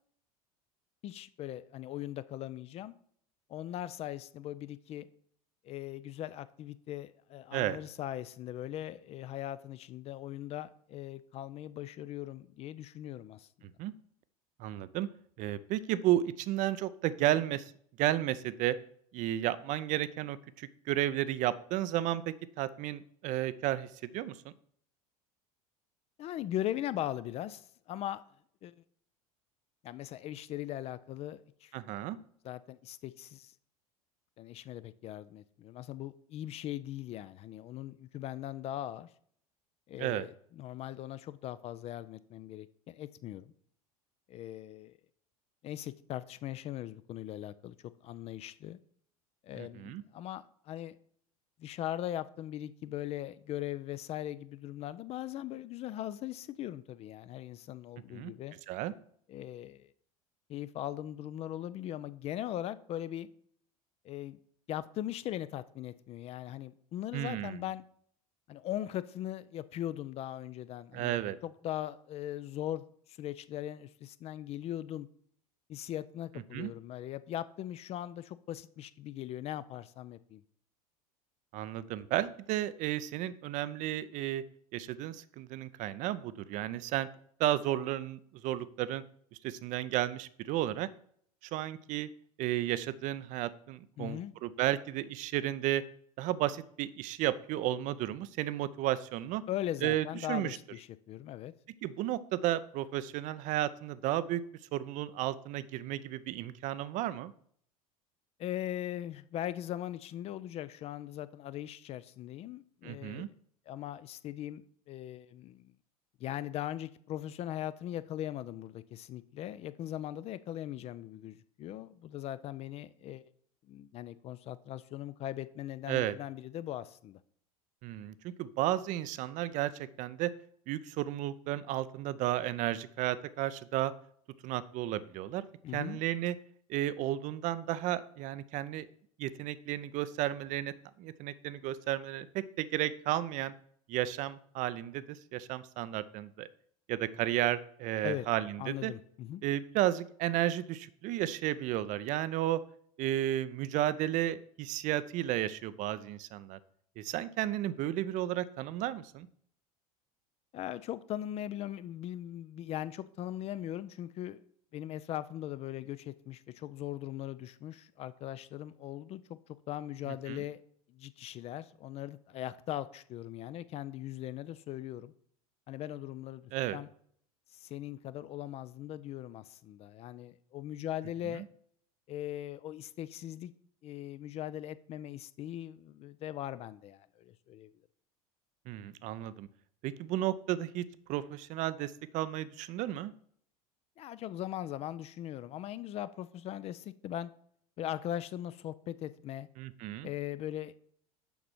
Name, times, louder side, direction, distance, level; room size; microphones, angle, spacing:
voice 1, 1.0-2.9 3.5-5.1 5.6-13.5 26.2-28.2 28.6-28.7 29.8-31.7 32.4-33.5 34.4-39.1 39.9-43.5 44.3-44.9 45.6-47.8 48.0-48.8 49.4-50.9 51.6-58.6 59.3-59.9 60.5-63.3 64.0-64.4 64.7-67.8 68.5-75.1 75.7-80.4 94.0-94.3 99.5-101.5 108.4-113.2 113.7-115.7 116.2-123.2 123.7-127.2 135.6-136.0 148.0-148.3 148.6-149.4 160.5-164.4 164.7-169.4 169.7-170.6 170.9-175.1 175.7-176.9 177.5-181.4 182.1-183.5 183.8-187.7 194.0-197.3 197.8-199.5 200.0-200.8, left 12 dB, 30° left, 0.4 m, -40 dB
voice 2, 14.6-15.1 15.4-17.7 18.0-18.8 19.1-24.5 31.7-32.2 40.0-40.3 49.6-50.0 58.1-58.3 58.7-58.9 67.1-67.6 70.9-71.4 76.5-76.7 81.5-84.4 84.7-87.1 87.4-89.0 89.4-90.9 91.5-92.1 92.4-95.8 96.2-99.4 99.8-100.6 101.8-104.4 104.7-107.3 112.8-113.3 125.9-126.2 127.8-130.3 130.7-133.9 134.4-135.5 135.7-136.4 136.7-138.9 139.2-140.7 141.0-143.5 143.9-146.5 146.9-148.9 149.4-152.6 153.0-156.6 157.0-159.3 170.1-170.4 176.5-176.8 181.4-181.5 188.7-189.5 189.8-193.1 199.6-200.1, right 13 dB, 40° right, 0.5 m, -33 dB
7.1 x 6.0 x 5.6 m
figure-of-eight pair, 75°, 19 cm